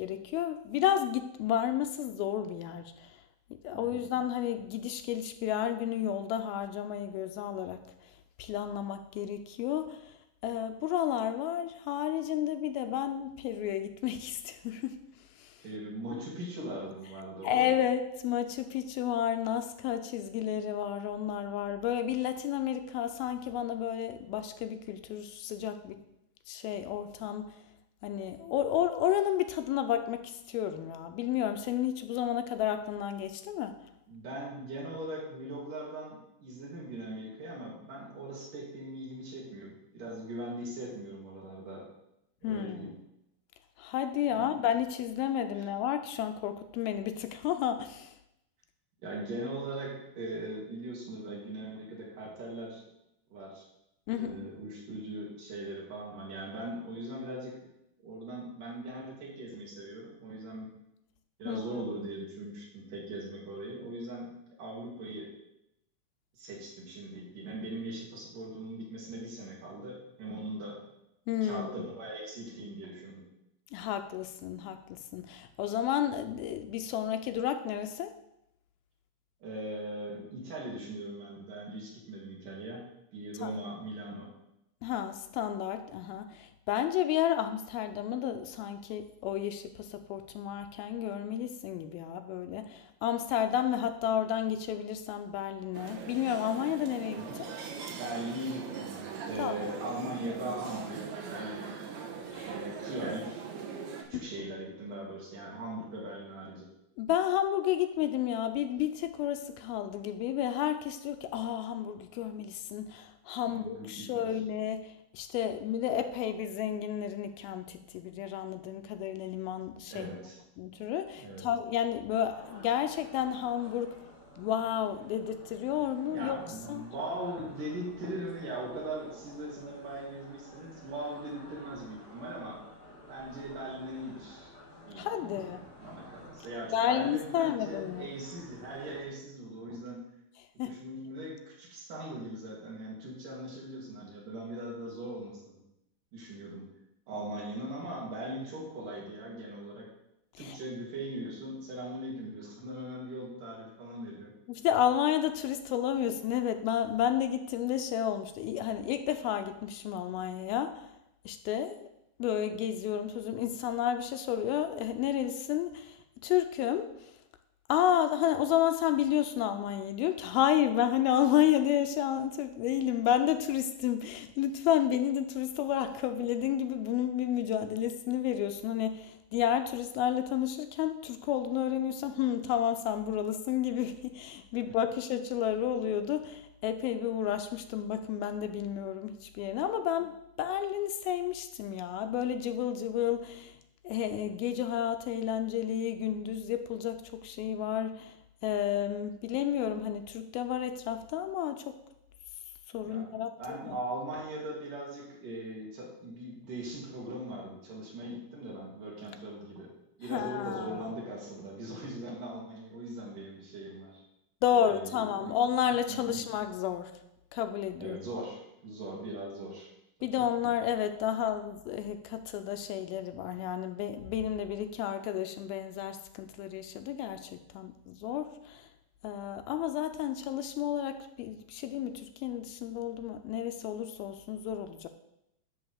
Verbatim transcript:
gerekiyor. Biraz git varması zor bir yer. O yüzden hani gidiş geliş birer günü yolda harcamayı göze alarak planlamak gerekiyor. Ee, buralar var. Haricinde bir de ben Peru'ya gitmek istiyorum. E, Machu Picchu'lar mı vardı? Evet, Machu Picchu var, Nazca çizgileri var, onlar var. Böyle bir Latin Amerika sanki bana böyle başka bir kültür, sıcak bir şey, ortam. Hani or, or, oranın bir tadına bakmak istiyorum ya. Bilmiyorum, senin hiç bu zamana kadar aklından geçti mi? Ben genel olarak vloglardan izledim Güney Amerika'yı ama ben orası pek benim ilgimi çekmiyor. Biraz güvende hissetmiyorum oralarda. Öyle Hmm. diyeyim. Hadi ya, Yani ben hiç izlemedim, ne var ki, şu an korkuttun beni bir tık ama. yani genel olarak e, biliyorsunuz ben Güney Amerika'da karteller var. Hı E, hı. uyuşturucu şeyleri falan var. Yani ben o yüzden birazcık oradan ben genelde tek gezmeyi seviyorum. O yüzden Hı biraz zor hı. olur diye düşünmüştüm tek gezmek orayı. O yüzden Avrupa'yı seçtim şimdi. Hem benim yeşil pasaportumun bitmesine bir sene kaldı. Hem onun da kağıtlarını Hmm. bayağı eksilteyim diye düşündüm. Haklısın, haklısın. O zaman e, bir sonraki durak neresi? Ee, İtalya düşünüyorum ben. Daha önce hiç gitmedim İtalya. Bir Ta- Roma, Milano. Ha, standart. Aha. Bence bir yer Amsterdam'ı da sanki o yeşil pasaportun varken görmelisin gibi ya, böyle. Amsterdam ve hatta oradan geçebilirsem Berlin'e. Bilmiyorum, Almanya'da nereye gideceğim? Berlin gittim. Tamam. Ee, Almanya'da Hamburg, e, Kiel. Küçük şehirlere gittim daha doğrusu. Yani Hamburg ve Berlin harici. Ben Hamburg'a gitmedim ya. Bir, bir tek orası kaldı gibi ve herkes diyor ki, aa, Hamburg'u görmelisin. Hamburg Gittim. şöyle, işte bir de epey bir zenginlerin ikamet ettiği bir yer, anladığım kadarıyla, liman şehri Evet. türü. Evet. Ta- yani böyle gerçekten Hamburg wow dedirtiyor mu Ya yoksa? wow dedirttirir ya o kadar siz de sanırım bayağı gezmişsiniz. Wow dedirttirmez büyük ihtimal ama bence Berlin'den iyidir diyeyim Hadi. bana kalırsa. Ya çünkü Berlin'i Berlin bence sevmedin mi? evsizdi. Her yer evsiz dolu. O yüzden hoşuma gidiyor. Ve küçük İstanbul gibi zaten. Yani Türkçe anlaşabiliyorsun her yerde. Ben biraz da zor olmasını düşünüyordum Almanya'nın ama Berlin çok kolaydı ya genel olarak. Türkçe büfeye giriyorsun. Selamünaleyküm diyorsun. Adam hemen bir yol tarifi falan veriyor. İşte Almanya'da turist olamıyorsun. Evet, ben ben de gittiğimde şey olmuştu. İ- Hani ilk defa gitmişim Almanya'ya. İşte böyle geziyorum, tozuyorum. İnsanlar bir şey soruyor. "E, nerelisin?" Türk'üm. Aa, hani o zaman sen biliyorsun Almanya'yı. Diyorum ki, hayır, ben hani Almanya'da yaşayan Türk değilim. Ben de turistim. Lütfen beni de turist olarak kabul edin gibi bunun bir mücadelesini veriyorsun. Hani diğer turistlerle tanışırken Türk olduğunu öğreniyorsan, hı, tamam, sen buralısın gibi bir, bir bakış açıları oluyordu. Epey bir uğraşmıştım. Bakın, ben de bilmiyorum hiçbir yerini ama ben Berlin'i sevmiştim ya. Böyle cıvıl cıvıl, e, gece hayatı eğlenceli, gündüz yapılacak çok şey var. E, bilemiyorum, hani Türk'te var etrafta ama çok sorun Ya yarattı ben mı? Almanya'da birazcık e, ça- bir değişim programı vardı. Çalışmaya gittim de ben Work and Travel gibi. Biraz orada Ha. zorlandık aslında. Biz o yüzden de Almanya, o yüzden benim bir şeyim var. E, Doğru, tamam. Onlarla hı hı. çalışmak zor. Kabul Evet ediyorum. zor. Zor. Biraz zor. Bir de onlar, evet, daha e, katı da şeyleri var. Yani be- benim de bir iki arkadaşım benzer sıkıntıları yaşadı. Gerçekten zor. Ee, ama zaten çalışma olarak bir, bir şey değil mi? Türkiye'nin dışında oldu mu? Neresi olursa olsun zor olacak.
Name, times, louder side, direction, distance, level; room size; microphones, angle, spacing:
voice 1, 0.0-3.1 3.6-7.8 8.4-10.0 10.4-15.0 15.4-15.6 17.4-26.0 26.5-27.5 28.0-33.8 42.4-42.9 43.8-48.1 54.1-54.5 61.5-61.6 71.3-71.9 73.7-78.2 83.4-83.5 84.8-97.5 99.4-99.7 102.3-102.5 104.1-104.2 107.0-120.1 120.6-124.1 124.4-126.4 126.7-126.8 135.0-135.6 136.7-138.1 140.6-140.8 150.4-150.6 154.5-160.9 161.3-161.9 162.2-166.0 166.2-166.9 167.7-193.5 193.8-198.2 198.4-201.8 202.7-203.8 210.1-210.8 214.4-216.9 217.3-218.0 220.0-228.7 229.0-234.9, left 10 dB, 80° left, 2.4 m, -31 dB
voice 2, 15.6-17.7 34.1-41.9 42.4-43.0 44.3-44.6 45.6-45.7 49.0-52.8 53.3-53.6 54.1-57.6 58.0-60.7 61.4-64.3 64.6-65.3 66.4-70.8 71.4-73.3 79.4-82.9 83.1-84.3 97.1-97.4 97.8-101.8 102.5-103.5 104.1-106.7 113.4-114.3 119.9-120.4 121.2-121.4 126.1-132.6 133.1-134.5 134.9-140.0 140.6-145.6 146.1-146.7 147.1-149.9 150.4-154.3 202.8-209.7 210.0-214.0 214.5-215.3 215.9-216.2 217.8-219.7 220.0-220.1, right 1 dB, 60° right, 3.6 m, -40 dB
sound 1, 95.7-104.0, right 6 dB, 80° right, 3.0 m, -41 dB
sound 2, 122.2-139.0, left 1 dB, 55° left, 0.8 m, -53 dB
10.5 x 3.7 x 7.2 m
omnidirectional pair, 4.4 m